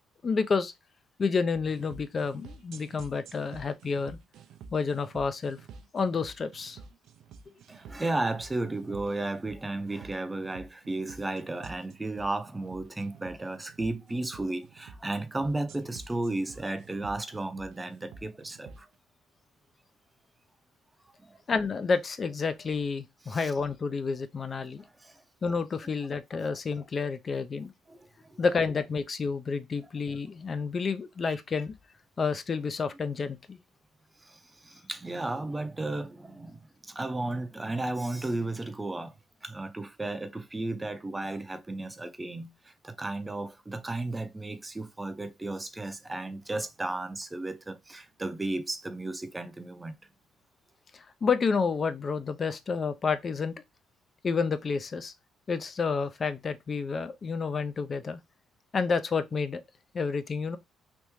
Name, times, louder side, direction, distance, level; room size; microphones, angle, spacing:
voice 1, 0.2-0.7 1.2-4.2 4.7-5.6 5.9-6.8 21.5-24.8 25.4-27.7 28.4-31.7 32.2-33.6 50.9-53.5 54.2-55.1 55.5-58.2 58.7-59.6 59.9-60.6, left 5 dB, 45° left, 0.5 m, -29 dB
sound 1, 1.7-18.8, right 5 dB, 75° right, 0.5 m, -49 dB
voice 2, 7.7-18.9 21.2-21.4 23.3-23.5 25.0-25.2 26.4-26.5 27.9-28.4 31.2-31.4 34.2-39.2 39.4-50.0, right 2 dB, 20° right, 0.6 m, -34 dB
3.4 x 2.6 x 3.0 m
supercardioid pair, 70°, 0 cm